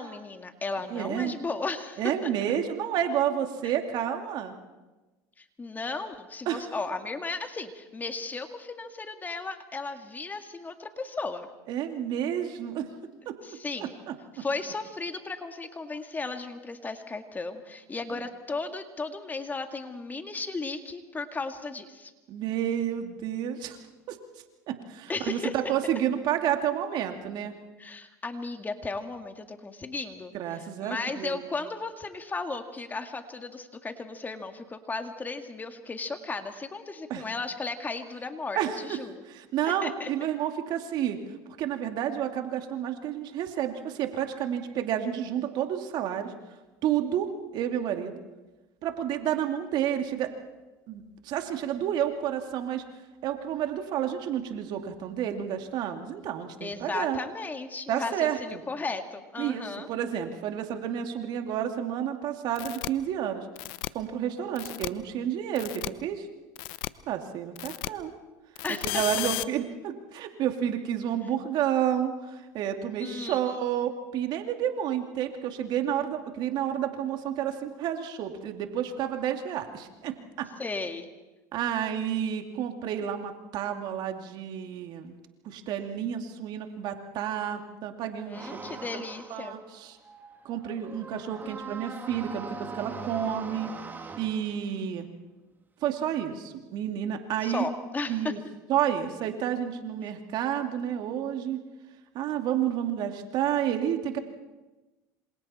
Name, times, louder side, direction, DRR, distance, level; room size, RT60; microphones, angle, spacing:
voice 1, 0.0-2.0 5.4-11.5 13.4-13.9 14.4-22.1 25.1-25.6 27.8-39.1 39.8-40.1 56.6-59.9 68.6-69.0 73.0-73.4 80.6-81.1 88.3-89.5 97.4-98.3, left 3 dB, 20° left, 6 dB, 2.2 m, -35 dB
voice 2, 0.9-1.3 2.0-4.5 6.5-6.7 11.7-12.9 13.3-13.4 13.8-14.1 18.1-18.2 22.3-23.8 24.1-24.2 24.7-27.5 30.3-31.5 37.1-37.2 38.5-39.0 39.3-41.2 41.6-46.3 46.8-48.2 48.8-50.3 50.9-52.8 53.2-57.2 57.9-58.6 59.4-63.5 63.9-66.3 67.1-68.1 68.8-80.5 81.5-85.1 85.4-89.0 89.3-90.0 90.4-93.7 94.2-95.1 95.8-97.7 98.1-98.4 98.7-101.6 102.1-104.2, right 10 dB, 55° right, 5 dB, 2.5 m, -30 dB
sound 1, 62.6-62.9 63.6-63.9 64.6-64.9 65.6-65.9 66.6-66.9 67.6-67.9 68.6-69.4, left 20 dB, 65° left, 0.8 m, -33 dB
sound 2, 88.3-94.7, right 4 dB, 20° right, 2.4 m, -42 dB
27.0 x 26.5 x 4.4 m, 1.1 s
hypercardioid pair, 90°, 9 cm